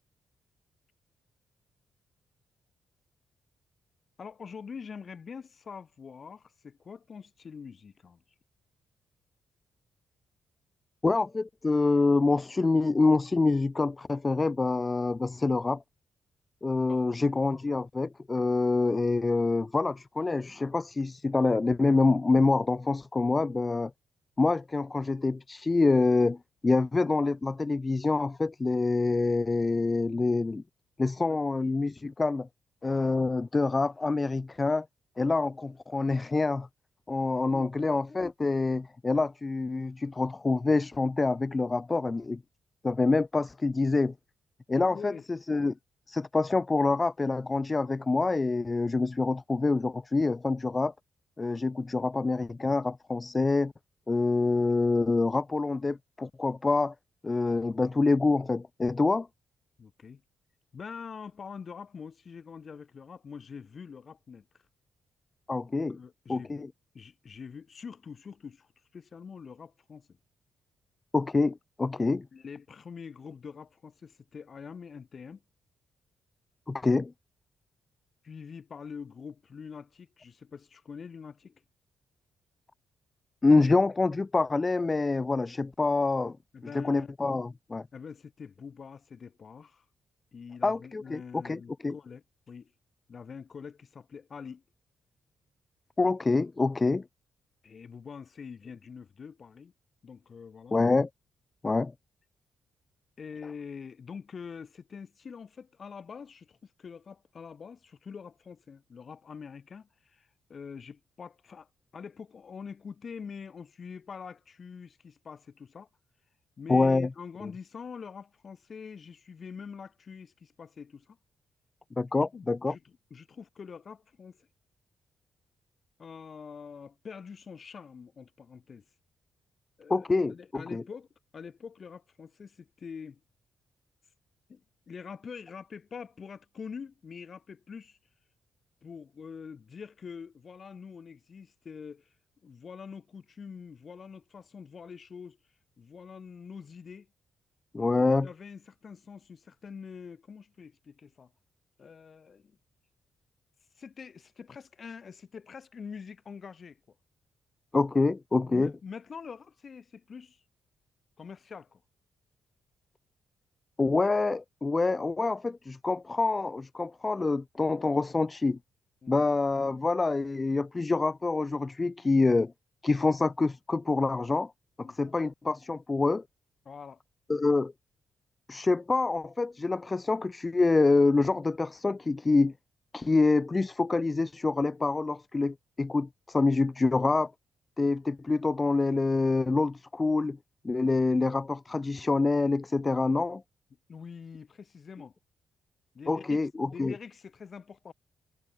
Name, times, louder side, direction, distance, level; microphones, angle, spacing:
voice 1, 4.2-8.2 16.9-17.0 31.3-31.4 37.5-37.7 44.8-45.3 59.8-60.2 60.7-64.5 65.7-66.7 66.9-68.7 68.9-70.1 72.3-75.4 78.2-81.6 86.5-87.1 87.9-89.8 90.3-92.7 93.1-94.6 97.6-99.7 100.0-100.8 103.2-111.7 111.9-115.9 116.6-121.2 122.3-124.5 126.0-128.8 129.8-131.1 131.3-133.2 134.5-138.0 138.8-142.0 142.4-145.4 145.8-147.1 147.9-151.3 151.8-152.6 153.8-156.8 158.4-160.4 161.2-161.8 169.0-169.3 174.8-175.1 176.6-177.0 193.9-195.1 195.9-197.9, left 6 dB, 35° left, 1.1 m, -45 dB
voice 2, 11.0-15.8 16.6-23.9 24.4-26.4 26.6-30.6 31.0-32.5 32.8-34.9 35.2-36.7 37.1-42.4 42.8-44.1 44.7-45.7 46.1-50.9 51.4-53.7 54.1-56.9 57.2-59.3 65.5-66.0 66.3-66.7 71.1-72.3 76.7-77.1 83.4-86.4 86.7-87.9 90.6-91.9 96.0-97.0 100.7-101.1 101.6-101.9 116.7-117.1 122.0-122.7 129.9-130.8 147.7-148.3 157.7-158.7 163.8-168.6 169.1-172.5 172.8-174.5 174.8-176.2 177.3-177.7 178.5-182.5 182.9-187.3 187.8-190.4 190.6-193.4 196.1-196.9, left 3 dB, 20° left, 0.3 m, -26 dB
wide cardioid pair, 170°, 0 cm